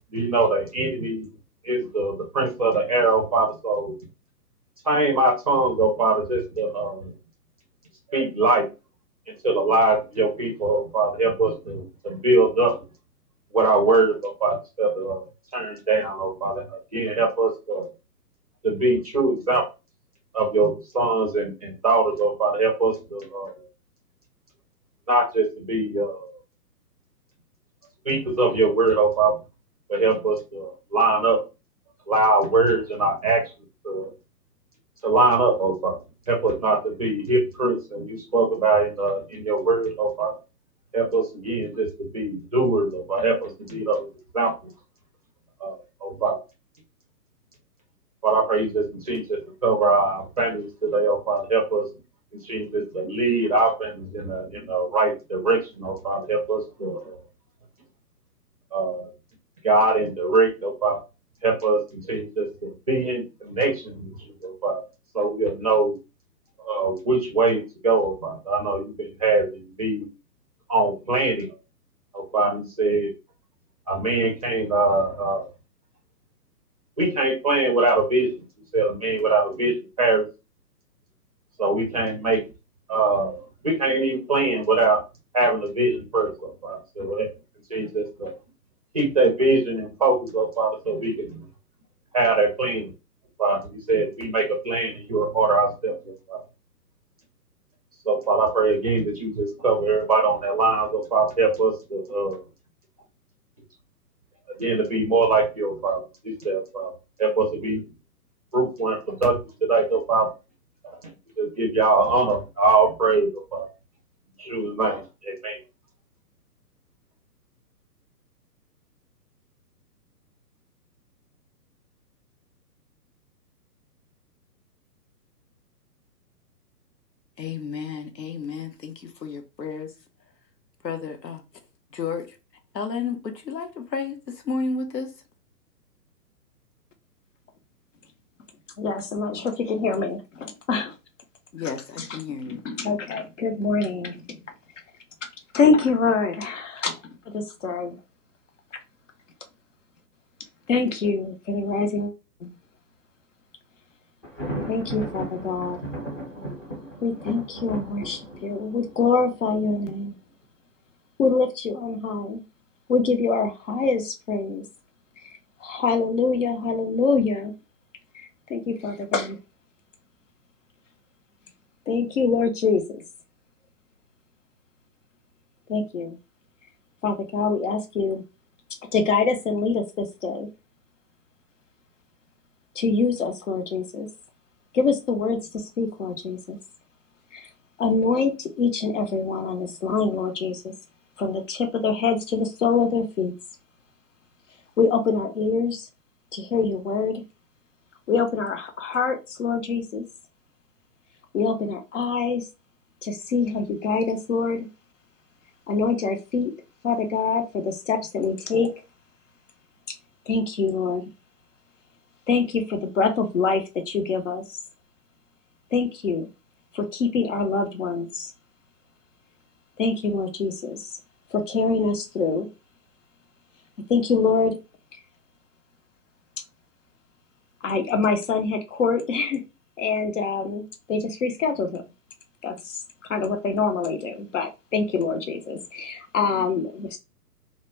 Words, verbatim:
Do you know that envy is the, the prince of the air, oh Father? So tame our tongues, oh Father, just to um, speak life into the lives of your people, oh Father. Help us to, to build up with our words, oh Father, instead of uh, turn down, oh Father. Again, help us to, to be true examples of your sons and, and daughters, oh Father. Help us to uh, not just to be uh, speakers of your word, oh Father, but help us to line up, allow our words and our actions to, to line up, oh Father. Help us not to be hypocrites, and you spoke about it uh, in your word, oh Father. Help us again just to be doers, oh Father. Help us to be those examples, uh, oh Father. Father, I pray you just continue to cover our families today, oh Father. Help us continue just to lead our families in the, in the right direction, oh Father. Help us to uh, guide and direct, oh Father. Help us continue just to be in connection with you, oh Father, so we'll know uh, which way to go, oh Father. I know you've been having me on planning, oh Father. You said a man can't, uh, uh, we can't plan without a vision. You said a man without a vision perishes. So we can't make, uh, we can't even plan without having a vision first, oh Father. So we'll continue just to keep that vision and focus, oh Father, so we can have that plan, Father. You said we make a plan and you will order our steps, oh Father. So, Father, I pray again that you just cover everybody on that line, oh Father. Help us to, uh, again, to be more like you, oh Father. This day, Father. Help us to be fruitful and productive today, oh Father. Just give y'all honor, all praise, oh Father. In Yeshua's name, amen. Amen. Amen. Thank you for your prayers, Brother uh, George. Ellen, would you like to pray this morning with us? Yes, I'm not sure if you can hear me. Yes, I can hear you. Okay, good morning. Thank you, Lord, for this day. Thank you for the rising. Thank you, Father God. We thank you and worship you. We glorify your name. We lift you on high. We give you our highest praise. Hallelujah, hallelujah. Thank you, Father God. Thank you, Lord Jesus. Thank you. Father God, we ask you to guide us and lead us this day. To use us, Lord Jesus. Give us the words to speak, Lord Jesus. Anoint each and every one on this line, Lord Jesus, from the tip of their heads to the sole of their feet. We open our ears to hear your word. We open our hearts, Lord Jesus. We open our eyes to see how you guide us, Lord. Anoint our feet, Father God, for the steps that we take. Thank you, Lord. Thank you for the breath of life that you give us. Thank you for keeping our loved ones. Thank you, Lord Jesus, for carrying us through. I thank you, Lord. I my son had court, and um, they just rescheduled him. That's kind of what they normally do. But thank you, Lord Jesus. Um,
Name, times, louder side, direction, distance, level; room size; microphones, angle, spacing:
voice 1, 0.1-1.3 1.6-4.0 4.8-7.1 8.1-8.7 9.4-12.8 13.5-15.3 15.5-17.9 18.6-19.6 20.3-23.6 25.1-26.4 28.1-29.4 29.9-31.4 32.1-33.4 33.8-34.1 35.0-36.0 36.3-40.3 40.9-41.9 42.1-44.1 44.3-44.5 45.6-46.4 48.2-51.9 52.4-57.2 58.7-59.1 59.6-61.0 61.4-64.1 64.4-64.8 65.1-66.0 66.6-70.1 70.7-71.5 72.1-73.1 73.9-75.5 77.0-78.3 78.7-80.3 81.6-82.4 82.9-85.0 85.3-87.3 87.7-88.3 88.9-91.4 92.1-92.9 93.4-96.4 98.1-102.4 104.6-106.9 107.2-107.8 108.5-110.3 111.4-113.7 114.4-115.6, right 3 dB, 25° right, 0.5 m, -22 dB
voice 2, 127.4-129.9 130.8-131.4 131.9-132.3 132.7-135.1 141.5-142.6, left 5 dB, 90° left, 0.8 m, -32 dB
voice 3, 138.8-140.9 141.6-141.7 142.0-142.2 142.4-144.4 145.5-147.0 147.3-148.0 150.7-152.1 152.4-152.5 154.7-155.8 157.0-160.2 161.2-162.4 162.9-164.6 165.6-167.5 168.1-169.4 171.9-173.0 175.7-176.2 177.0-178.2 178.9-180.5 182.8-184.1 184.7-186.6 187.3-187.5 187.8-190.7 191.2-193.3 194.8-195.9 196.3-197.2 198.1-200.0 201.3-202.4 203.0-204.7 205.7-206.5 206.8-208.7 210.3-211.0 212.3-214.6 215.7-216.3 216.7-218.3 219.8-221.0 221.3-222.5 223.9-224.6 227.6-229.4 229.8-231.8 232.4-232.8 233.1-237.0, left 4 dB, 50° left, 0.6 m, -25 dB
Thunder, 154.2-160.0, right 1 dB, 15° left, 0.7 m, -36 dB
2.2 x 2.1 x 3.2 m
figure-of-eight pair, 135°, 48 cm